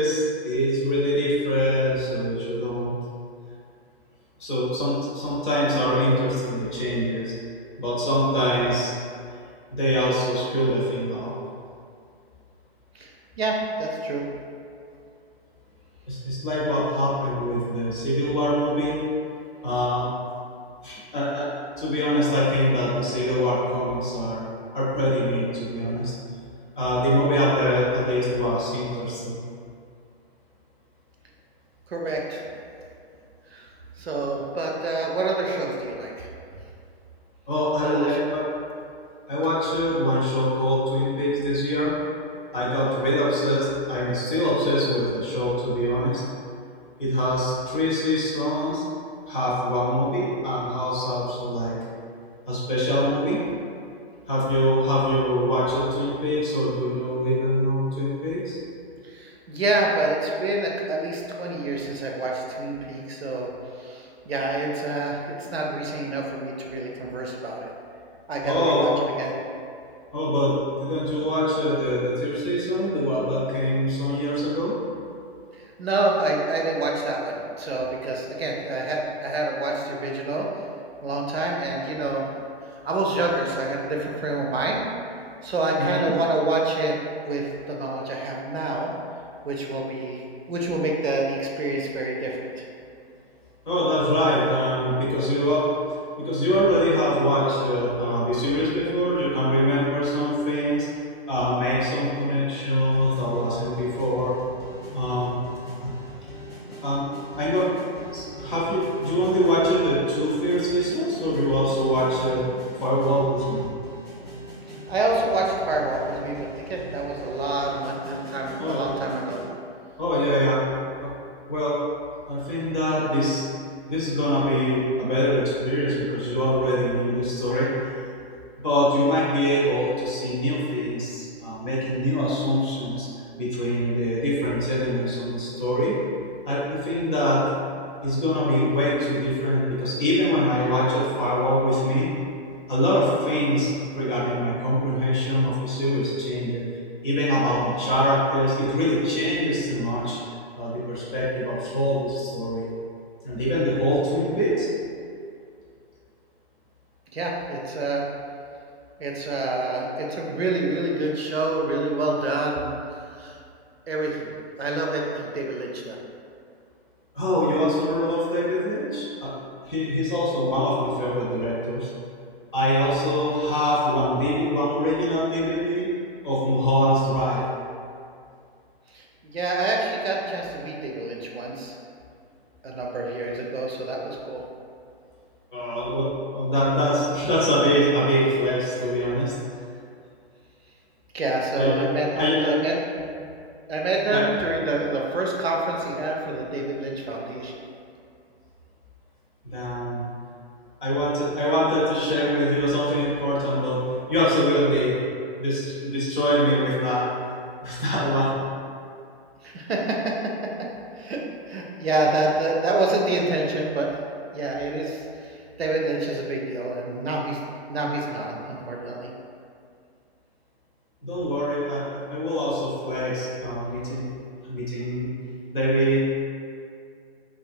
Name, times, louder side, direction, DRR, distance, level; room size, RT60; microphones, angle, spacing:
voice 1, 0.0-2.9 4.4-7.3 7.8-8.9 9.7-11.3 16.1-19.0 19.6-20.1 20.8-21.5 21.8-24.5 24.7-26.1 26.8-29.4 37.5-38.4 39.3-41.9 42.5-46.2 47.0-48.8 49.3-51.8 52.5-53.4 54.3-58.6 68.4-69.1 70.1-74.7 85.8-86.1 93.7-95.6 96.2-100.9 101.3-104.3 104.9-105.4 105.8-105.9 106.8-107.0 107.4-107.7 108.1-112.4 112.8-113.7 118.6-118.8 120.0-120.6 121.0-121.1 121.5-121.8 122.3-123.5 123.9-127.7 128.6-133.1 133.4-135.9 136.4-137.4 138.0-142.1 142.7-146.6 147.0-150.2 150.5-152.7 153.2-154.7 167.1-169.3 169.6-171.9 172.5-175.9 176.2-177.4 185.5-189.3 191.6-191.8 192.2-192.5 194.1-194.2 199.4-200.1 200.8-203.8 204.1-205.0 205.4-207.1 207.6-208.3 221.0-224.1 224.4-225.1 225.5-226.0, equal, 50° left, -7 dB, 0.9 m, -24 dB
voice 2, 13.4-14.2 31.9-32.4 33.5-33.7 34.0-36.3 37.8-38.2 59.0-63.5 63.8-67.7 68.3-69.3 75.5-80.5 81.0-82.3 82.8-84.8 85.4-87.0 87.3-88.9 89.4-92.6 114.9-119.4 157.1-158.0 159.0-162.7 163.1-163.4 163.9-164.3 164.6-166.0 178.9-181.7 182.6-184.4 191.1-192.8 193.2-193.3 193.7-197.6 209.4-210.3 211.0-211.2 211.5-213.9 214.3-217.4 217.7-219.1, right 2 dB, 70° right, -1 dB, 0.5 m, -27 dB
sound 1, 102.9-119.5, right 1 dB, 25° left, 0.5 m, -40 dB
2.5 x 2.3 x 2.5 m, 2.4 s
figure-of-eight pair, 130°, 32 cm